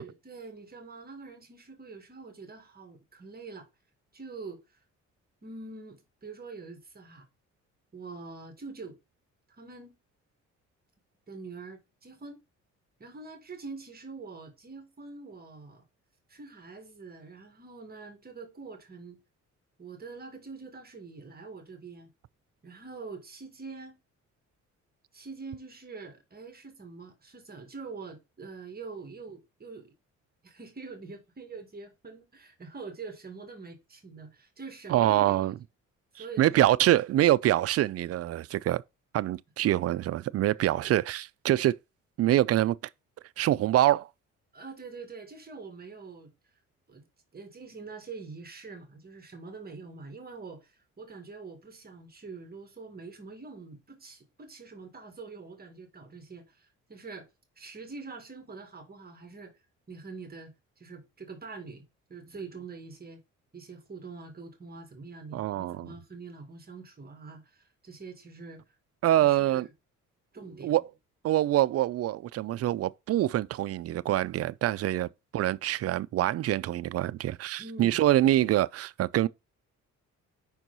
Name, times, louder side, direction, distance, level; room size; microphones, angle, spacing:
voice 1, 0.0-3.7 4.1-4.8 5.4-7.3 7.9-9.0 9.5-10.0 11.3-12.4 13.0-15.8 16.3-19.2 19.8-22.1 22.6-24.0 25.1-29.9 30.4-35.5 36.1-36.6 40.8-40.9 44.5-46.3 46.9-47.0 47.3-57.3 57.6-59.5 59.9-61.8 62.1-63.2 63.5-68.6 69.2-69.7 70.3-70.8 77.6-77.9, right 4 dB, 30° right, 1.8 m, -44 dB
voice 2, 34.9-35.5 36.2-38.8 39.1-41.8 42.2-42.8 43.4-44.1 65.3-65.9 69.0-69.7 70.6-70.8 71.2-79.3, right 13 dB, 55° right, 0.4 m, -25 dB
5.5 x 4.5 x 4.0 m
cardioid pair, 90°, 30 cm